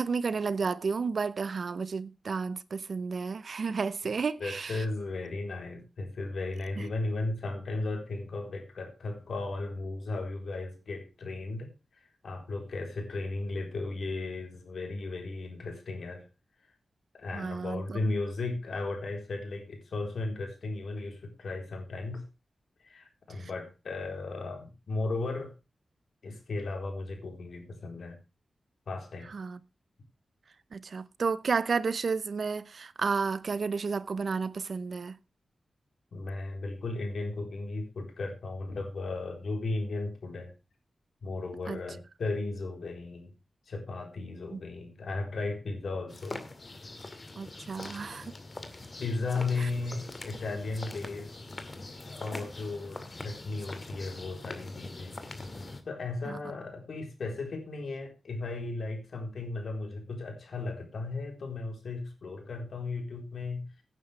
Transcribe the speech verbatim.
नहीं करने लग जाती हूँ, बट हाँ मुझे डांस पसंद है वैसे। This is very nice. This is very nice. Even even sometimes I think of that Kathak का all moves, how you guys get trained. आप लोग कैसे ट्रेनिंग लेते हो, ये is very very interesting यार. And हाँ about the तो music, I what I said, like it's also interesting. Even you should try sometimes. But uh, moreover, इसके अलावा मुझे कुकिंग भी पसंद है, फास्ट टाइम. हाँ, अच्छा तो क्या क्या डिशेस में आ, क्या क्या डिशेस आपको बनाना पसंद है? मैं बिल्कुल इंडियन कुकिंग ही फूड करता हूँ, मतलब अ, जो भी इंडियन फूड है. मोर ओवर अच्छा। करीज हो गई, चपातीज हो गई. I have tried pizza also. अच्छा। पिज्ज़ा में इटालियन बेस और जो चटनी होती है वो सारी चीज़ें. तो ऐसा हाँ। कोई स्पेसिफिक नहीं है. इफ़ आई लाइक समथिंग, मतलब मुझे कुछ अच्छा लगता है तो मैं उसे एक्सप्लोर करता हूँ यूट्यूब में.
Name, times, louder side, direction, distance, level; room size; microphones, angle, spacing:
voice 1, 0.0-4.8 17.3-18.0 23.4-23.5 29.3-29.6 30.7-35.2 41.7-41.8 44.5-44.6 47.4-48.4, right 5 dB, 70° right, 0.8 m, -32 dB
voice 2, 4.4-16.3 17.1-22.3 22.8-25.5 26.2-28.2 28.9-29.3 36.1-40.5 41.2-43.3 43.7-46.4 46.7-46.8 49.0-51.3 52.0-55.2 55.9-63.7, left 3 dB, 75° left, 4.1 m, -35 dB
steps on stone ground in a village with bird, 46.1-55.8, left 2 dB, 40° left, 2.3 m, -43 dB
17.0 x 9.2 x 3.4 m
cardioid pair, 60°, 0 cm